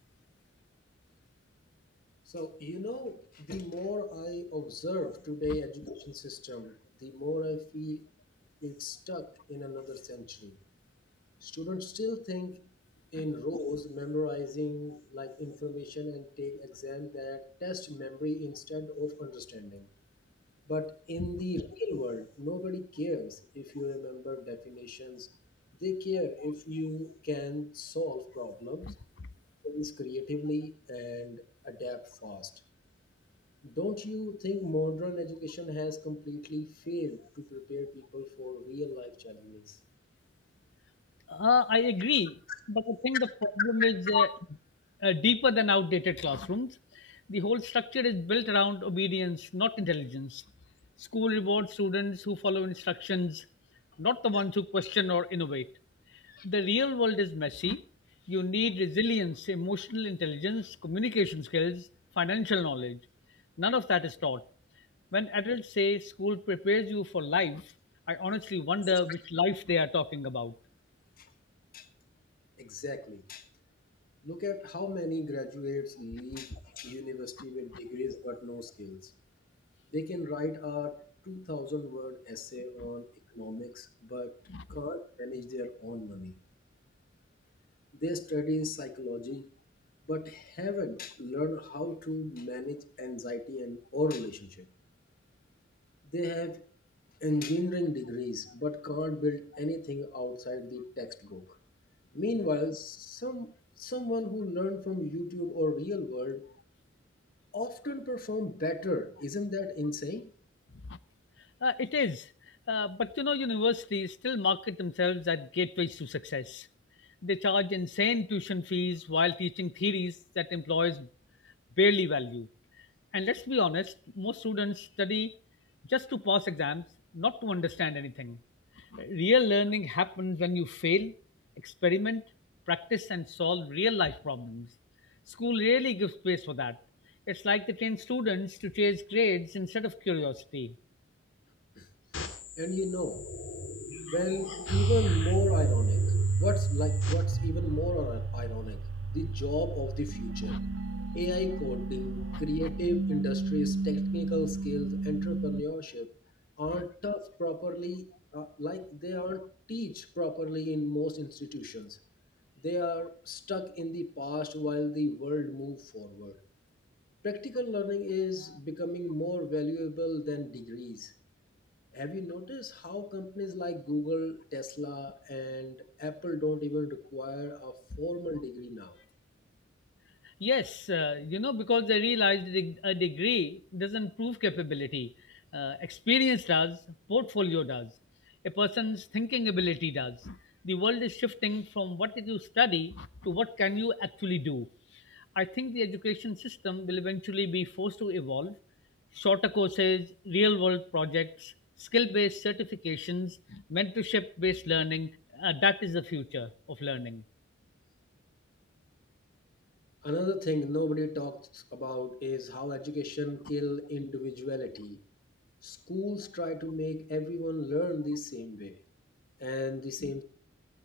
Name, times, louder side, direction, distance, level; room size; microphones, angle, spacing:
voice 1, 2.3-6.7 7.0-8.0 8.6-10.6 11.4-12.6 13.1-19.9 20.7-25.3 25.8-28.9 29.6-32.5 33.6-39.8 44.1-44.2 56.3-56.5 71.7-71.8 72.6-73.4 74.2-79.1 79.9-83.1 83.3-84.3 84.7-86.3 88.0-89.5 90.1-94.7 96.1-96.7 97.2-101.5 102.1-106.5 107.5-110.3 141.8-141.9 142.6-143.2 144.1-146.0 146.4-148.8 149.1-150.6 151.1-156.1 156.6-162.0 162.6-166.4 167.2-171.1 171.9-179.0 210.0-215.0 215.6-218.8 219.4-220.2, left 2 dB, 50° left, 1.5 m, -35 dB
voice 2, 41.3-42.3 42.7-44.3 45.0-50.4 51.0-53.4 54.0-55.7 56.4-57.8 58.3-61.9 62.2-63.0 63.6-64.4 65.1-67.6 68.1-70.5 82.8-82.9 84.5-84.6 110.9-111.0 111.6-112.3 112.7-116.7 117.2-121.1 121.8-122.5 123.1-125.3 125.9-126.8 127.1-128.4 128.9-131.1 131.6-132.2 132.7-134.7 135.4-136.8 137.3-140.7 150.5-150.6 152.3-152.7 180.4-185.1 185.5-186.8 187.1-187.9 188.4-190.4 190.6-194.7 195.1-198.6 199.2-201.5 201.8-207.2 220.0-220.1, left 4 dB, 65° left, 0.8 m, -29 dB
sound 1, 142.1-147.1, left 4 dB, 90° left, 2.4 m, -41 dB
sound 2, 144.7-155.6, right 4 dB, 85° right, 0.6 m, -30 dB
17.0 x 16.5 x 3.0 m
head